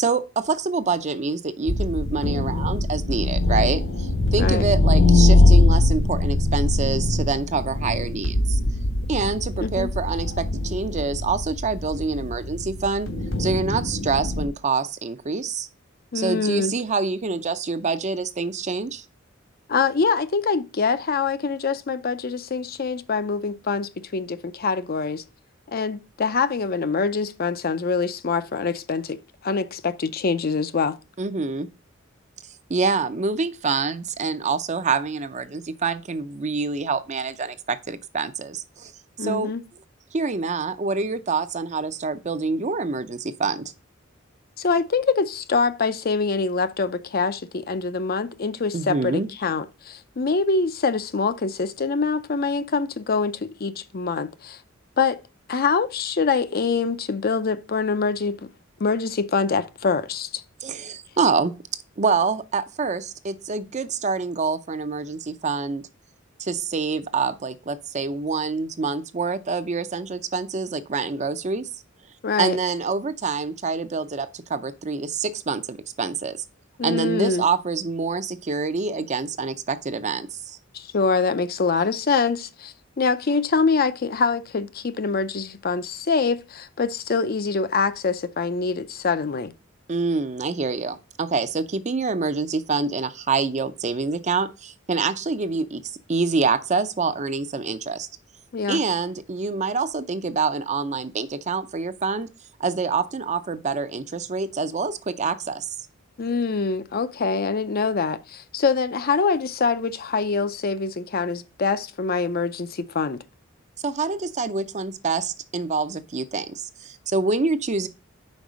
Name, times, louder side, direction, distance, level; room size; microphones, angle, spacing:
voice 1, 0.0-8.6 9.1-13.1 13.4-15.7 16.1-19.0 31.2-31.7 32.7-38.9 39.2-39.5 40.1-43.7 48.7-49.3 60.6-61.5 62.0-65.8 66.4-71.7 72.4-76.4 76.8-80.6 89.9-95.8 96.1-98.1 98.7-102.3 102.6-105.7 113.8-117.9, right 4 dB, 35° right, 0.6 m, -26 dB
sound 1, 1.7-14.5, left 2 dB, 90° left, 3.1 m, -21 dB
voice 2, 16.1-16.7 19.7-25.2 25.7-29.2 29.4-31.0 39.2-39.6 44.6-54.6 55.0-55.2 55.5-58.5 58.8-60.4 72.2-72.6 76.8-77.4 80.7-89.5 98.5-98.8 106.2-113.2, left 4 dB, 50° left, 0.5 m, -24 dB
5.3 x 4.8 x 6.1 m
head